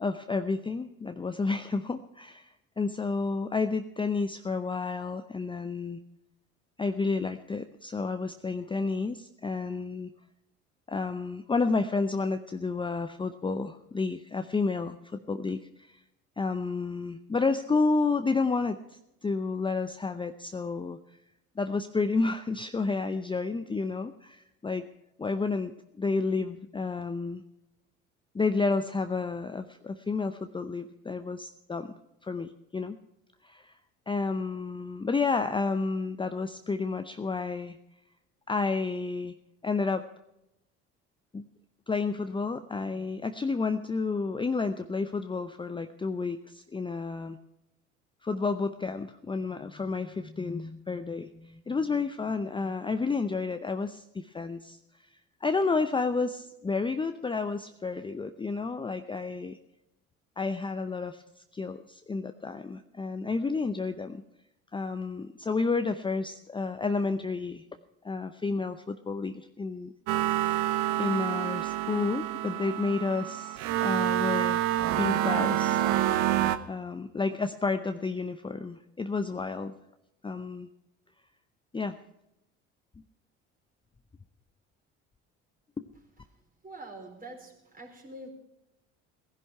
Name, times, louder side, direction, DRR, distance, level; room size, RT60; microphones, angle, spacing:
voice 1, 0.0-6.0 6.8-10.1 10.9-16.0 16.4-21.0 21.6-24.8 25.2-27.4 28.3-31.9 32.2-33.0 33.4-33.7 34.1-37.8 38.5-39.3 39.6-40.0 41.3-41.4 41.9-47.4 48.2-54.8 55.4-59.6 60.4-64.2 64.7-67.6 68.0-69.9 71.0-74.6 75.0-75.8 76.7-79.7 80.2-80.7 81.7-82.0 85.8-85.9, left 4 dB, 15° left, 9 dB, 0.6 m, -31 dB
sound 1, 70.1-76.6, right 13 dB, 70° right, 0.9 m, -27 dB
voice 2, 86.6-88.3, right 2 dB, 25° right, 2 dB, 4.2 m, -45 dB
16.0 x 11.0 x 5.7 m, 0.88 s
hypercardioid pair, 65°, 33 cm